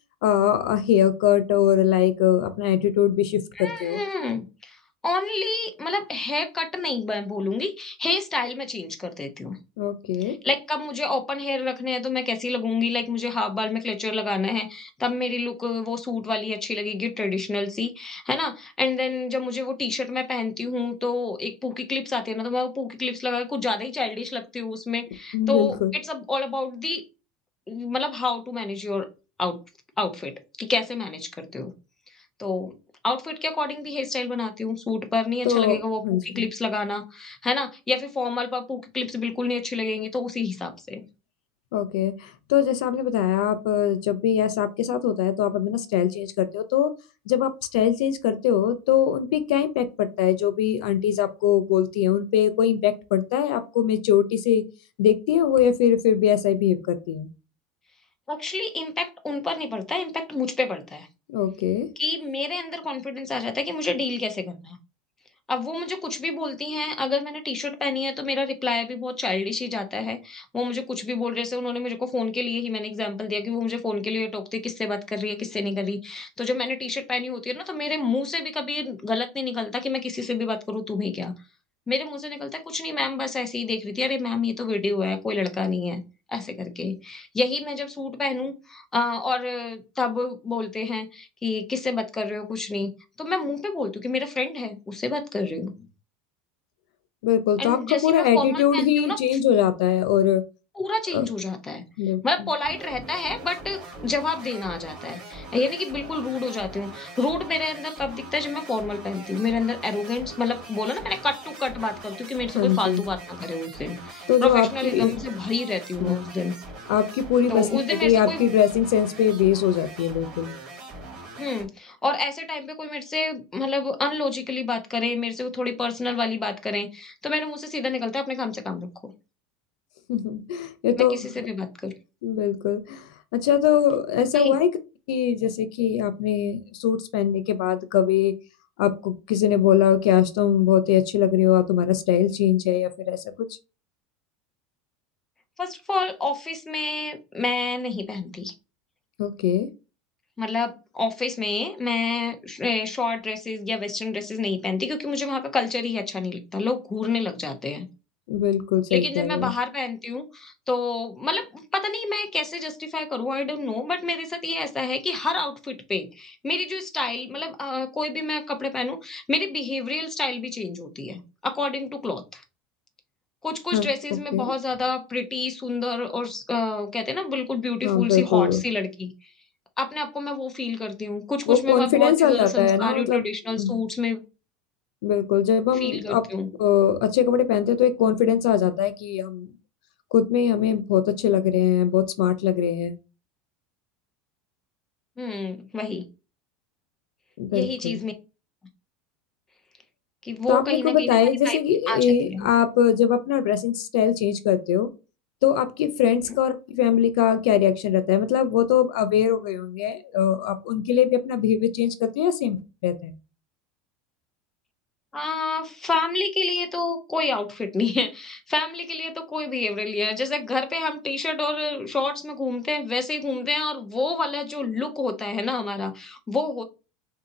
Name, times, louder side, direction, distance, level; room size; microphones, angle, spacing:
voice 1, 0.2-4.0 9.8-10.3 25.3-25.9 35.4-36.4 41.7-46.9 47.3-54.6 55.0-57.3 61.3-61.9 97.2-100.4 101.1-101.3 102.0-102.2 112.5-113.0 114.3-115.2 116.0-116.2 116.9-120.6 130.1-131.3 132.2-133.0 133.3-134.7 135.1-138.3 138.8-143.2 149.2-149.7 158.3-159.5 173.7-173.9 174.3-174.5 177.8-178.6 181.5-183.2 183.6-183.8 185.0-186.2 186.6-189.5 190.1-193.0 197.4-198.0 200.5-204.9 205.4-213.1, left 10 dB, 85° left, 0.6 m, -21 dB
voice 2, 3.6-4.8 5.0-9.6 10.2-27.0 27.7-29.1 29.4-29.6 30.0-31.7 32.4-32.8 33.0-41.0 58.3-61.1 62.0-64.8 65.5-81.3 81.9-86.0 86.3-92.9 93.2-95.7 97.6-99.2 100.7-101.8 102.2-116.6 117.5-118.4 121.4-129.1 131.0-132.0 134.3-134.6 145.6-148.5 150.4-157.9 158.9-172.4 173.4-179.3 179.8-184.2 185.7-186.5 195.2-196.1 197.5-198.1 200.2-201.6 201.9-202.5 206.3-206.4 215.1-226.6, left 3 dB, 10° left, 0.6 m, -28 dB
sound 1, 102.6-121.6, right 2 dB, 25° right, 2.2 m, -41 dB
3.7 x 2.8 x 3.8 m
cardioid pair, 170°, 4 cm